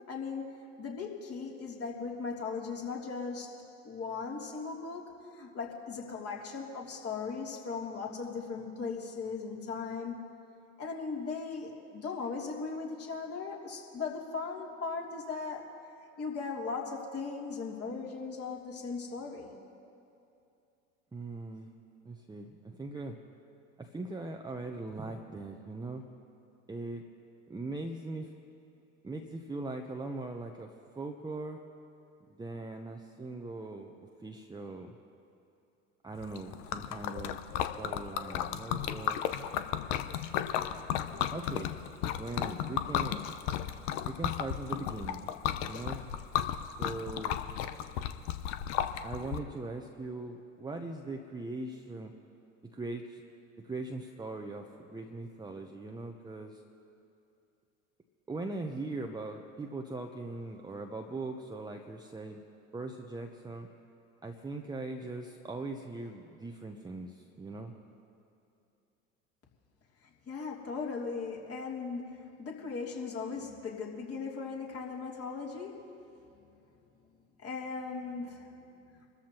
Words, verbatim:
I mean, the big key is that Greek mythology is not just one single book, like it's a collection of stories from lots of different places and time. And I mean, they don't always agree with each other, s- but the fun part is that you get lots of things and versions of the same story. Mm, I see. I think uh, I think I already like that. You know, it makes me makes it feel like a lot more like a folklore than a single official. I don't know, some kind of storyline. You know, so okay, when we can we can start from the beginning. You know, so I wanted to ask you, what is the creation, the create, the creation story of Greek mythology? You know, because when I hear about people talking or about books or like you say, Percy Jackson, I think I just always hear different things. You know? Yeah, totally. And the creation is always the good beginning for any kind of mythology. And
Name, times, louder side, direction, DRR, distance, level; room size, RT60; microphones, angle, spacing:
voice 1, 0.1-3.5 3.8-5.0 5.3-10.2 10.8-15.6 16.2-19.5 70.3-75.8 77.4-78.5 79.0-79.1, left 4 dB, 35° left, -2 dB, 3.0 m, -38 dB
voice 2, 21.1-21.7 22.0-23.2 23.8-26.0 26.7-27.1 27.5-28.3 29.0-31.6 32.4-33.9 34.2-34.9 36.0-39.2 41.3-41.8 42.1-43.3 44.0-45.3 45.6-46.0 46.8-47.4 49.0-52.1 52.7-53.2 53.6-56.6 58.3-62.4 62.7-63.7 64.2-67.7, right 2 dB, 10° right, 2 dB, 0.9 m, -40 dB
Liquid, 36.2-49.4, left 10 dB, 65° left, 0.9 m, -34 dB
26.0 x 13.5 x 3.0 m, 2.6 s
hypercardioid pair, 80°, 39 cm